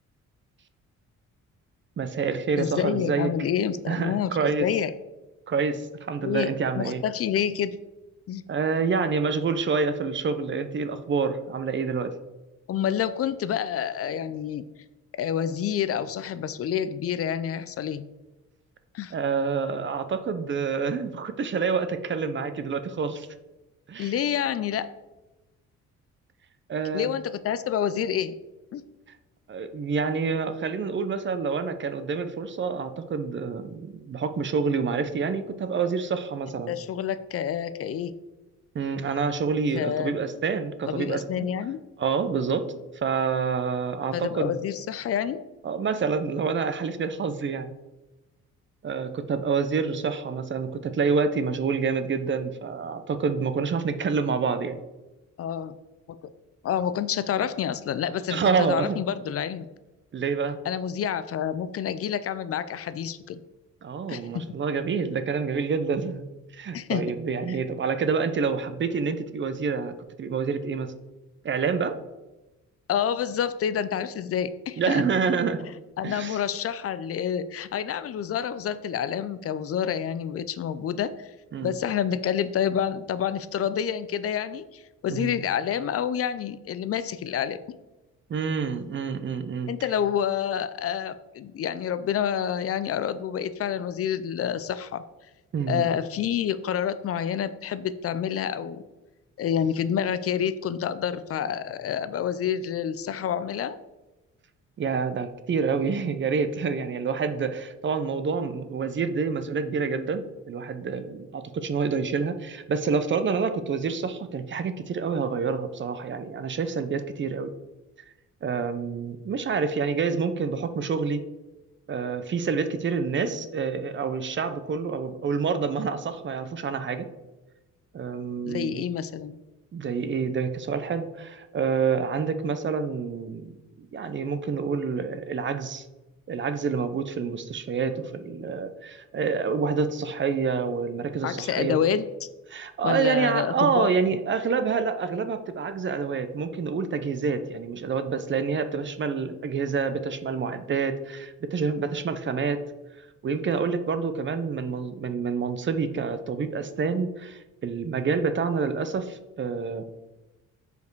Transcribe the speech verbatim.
مساء الخير يا سحر، ازيك عامل ازيك؟ ايه يا مستر نور؟ كويس. ازيك؟ كويس الحمد لله، انت ايه عامله ايه؟ مختفي ليه كده؟ آه يعني مشغول شويه في الشغل. انت ايه الاخبار، عامله ايه دلوقتي؟ امال لو كنت بقى يعني آه، وزير او صاحب مسؤولية كبيرة يعني هيحصل ايه؟ آه اعتقد آه ما كنتش هلاقي وقت اتكلم معاكي دلوقتي خالص. ليه يعني لا؟ ليه آه وانت كنت عايز تبقى وزير ايه؟ يعني خلينا نقول مثلا لو انا كان قدامي الفرصه، اعتقد آه بحكم شغلي ومعرفتي يعني كنت هبقى وزير صحه انت مثلا. شغلك آه، كايه؟ مم، انا شغلي طبيب اسنان، كطبيب كطبيب اسنان. اسنان يعني؟ اه بالظبط، فتبقى فاعتقد وزير صحة يعني؟ آه، مثلا لو انا حالفني الحظ يعني آه، كنت هبقى وزير صحة مثلا، كنت هتلاقي وقتي مشغول جامد جدا، فأعتقد ما كناش هنعرف نتكلم مع بعض يعني. اه ما ك- اه ما كنتش هتعرفني اصلا، لا بس انت هتعرفني اه. برضو لعلمك. ليه بقى؟ انا مذيعة فممكن اجي لك اعمل معاك احاديث وكده. اه ما شاء الله، جميل، ده كلام جميل جدا. طيب يعني، طب على كده بقى، انت لو حبيتي ان انت تبقي وزيرة كنت تبقي وزيرة ايه مثلا؟ اعلام بقى؟ اه بالظبط، ايه ده انت عارف ازاي؟ انا مرشحه ل اي نعم الوزاره، وزاره الاعلام كوزاره يعني ما بقتش موجوده. بس مم. احنا بنتكلم طبعا طبعا افتراضيا كده يعني وزير مم. الاعلام او يعني اللي ماسك الاعلام. مم. مم. مم. انت لو آه، آه، يعني ربنا يعني اراد وبقيت فعلا وزير الصحه، آه، مم. في قرارات معينه بتحب تعملها او يعني في دماغك يا ريت كنت اقدر فا- ابقى وزير الصحه واعملها؟ يا ده كتير قوي. يا ريت يعني الواحد. طبعا موضوع وزير دي مسؤولية كبيرة جدا، الواحد ما اعتقدش ان هو يقدر يشيلها. بس لو افترضنا ان انا كنت وزير صحة، كان في حاجات كتير قوي هغيرها بصراحة. يعني انا شايف سلبيات كتير قوي. أم، مش عارف يعني، جايز ممكن بحكم شغلي أه، في سلبيات كتير الناس أه، او الشعب كله او او المرضى بمعنى اصح ما يعرفوش عنها حاجة. زي أم، ايه مثلا؟ زي ايه؟ ده سؤال حلو. أه، عندك مثلا يعني ممكن نقول العجز. العجز اللي موجود في المستشفيات وفي ال- آه، الوحدات الصحية والمراكز عكس الصحية. ادوات اه يعني ولا ع- اه اطباء؟ يعني اغلبها، لا اغلبها بتبقى عجز ادوات، ممكن نقول تجهيزات يعني، مش ادوات بس، لان هي بتشمل اجهزة، بتشمل معدات، بتش- بتشمل خامات. ويمكن اقول لك برضو كمان من من من من منصبي كطبيب اسنان، المجال بتاعنا للاسف آه،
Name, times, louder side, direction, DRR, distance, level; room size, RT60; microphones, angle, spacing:
voice 1, 2.0-3.3 3.9-4.7 5.5-7.0 8.5-12.1 19.1-23.3 23.9-24.1 26.7-27.1 29.5-36.7 38.7-41.5 42.0-44.5 45.6-47.7 48.8-54.8 58.3-59.0 60.1-60.6 63.8-66.3 66.5-70.9 71.4-72.0 74.8-75.7 76.0-76.4 81.5-81.7 85.1-85.3 88.3-89.7 95.5-95.9 104.8-117.5 118.4-121.2 121.9-127.1 127.9-128.8 129.7-135.8 136.3-141.8 142.5-152.6 153.0-160.0, right 5 dB, 40° right, 10 dB, 0.6 m, -27 dB
voice 2, 2.6-4.9 6.2-7.8 8.3-8.4 12.7-14.6 15.2-18.1 18.9-19.1 24.0-24.9 26.9-28.4 28.7-28.8 36.7-38.1 39.7-40.2 40.9-41.8 44.1-45.4 55.4-55.8 56.6-59.7 60.7-63.4 64.1-64.4 66.7-67.0 67.5-67.6 72.9-75.0 76.0-81.3 81.6-87.6 89.7-95.0 95.7-98.8 99.4-103.8 128.4-129.4 141.2-142.3 142.8-143.9, left 9 dB, 50° left, 14 dB, 0.4 m, -28 dB
5.2 x 4.7 x 4.6 m, 1.0 s
cardioid pair, 90°, 30 cm